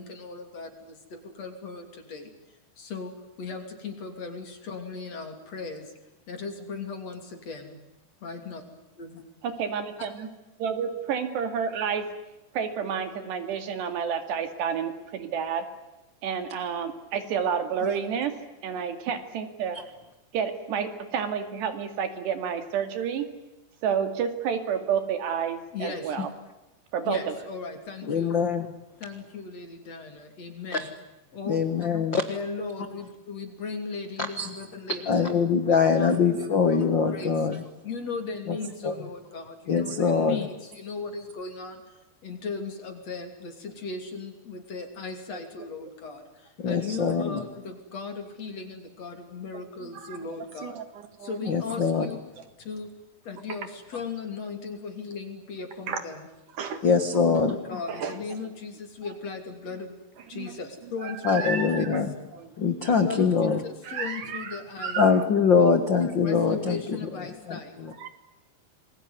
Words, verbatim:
and all of that was difficult for her today. So we have to keep her very strongly in our prayers. Let us bring her once again, right now. Okay, Mommy Kim. Well, we're praying for her eyes. Pray for mine because my vision on my left eye's gotten pretty bad. And um, I see a lot of blurriness, and I can't seem to get my family to help me so I can get my surgery. So just pray for both the eyes yes. as well. For both yes. of them. All right, thank you. Amen. Thank you, Lady Diana. Amen. Oh, Amen. Dear Lord, we, we bring Lady Elizabeth and Lady, and Lady Diana before you, Lord God. You know their needs, yes, oh Lord God. You yes, know their Lord. needs. You know what is going on in terms of their, the situation with their eyesight, oh Lord God. And yes, you are the God of healing and the God of miracles, oh Lord God. So we yes, ask Lord. you to that your strong anointing for healing be upon them. Yes, Lord. God, in the name of Jesus, we apply the blood of Jesus. Hallelujah. We thank you, Lord. Thank you, Lord. Thank you, Lord. Thank you, Lord.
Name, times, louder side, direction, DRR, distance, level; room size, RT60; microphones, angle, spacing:
voice 1, 0.0-2.3 2.8-5.9 6.3-7.8 8.2-8.6 9.0-9.2 17.8-18.0 25.7-26.3 27.0-28.4 29.0-30.9 31.3-32.0 32.3-35.3 35.7-36.8 37.1-37.3 37.8-41.8 42.2-50.8 51.2-52.2 52.7-52.9 53.2-56.2 57.2-60.0 60.3-61.5 62.9-63.3 63.6-65.0 65.6-65.7 66.2-67.8, left 4 dB, 40° left, 6 dB, 3.9 m, -37 dB
voice 2, 9.4-10.3 10.6-12.1 12.5-15.7 16.2-18.3 18.6-19.8 20.3-23.3 23.8-26.3 26.9-27.3 62.3-62.5, right 7 dB, 85° right, 8 dB, 4.5 m, -29 dB
voice 3, 28.0-28.7 31.5-32.2 34.4-34.5 35.0-37.6 38.5-38.6 38.8-38.9 39.7-40.4 46.6-47.4 51.4-52.1 56.8-57.6 61.2-62.1 62.6-63.6 65.0-67.0 67.5-67.9, left 5 dB, 75° left, 8 dB, 1.0 m, -23 dB
voice 4, 50.6-51.4 51.7-51.8 53.5-53.6 55.9-56.0 56.5-56.9 57.1-57.2 57.9-58.2 60.2-60.5 60.8-62.0 63.8-65.2 67.9-68.1, right 6 dB, 55° right, 9 dB, 3.0 m, -35 dB
28.5 x 21.5 x 9.6 m, 0.99 s
omnidirectional pair, 4.8 m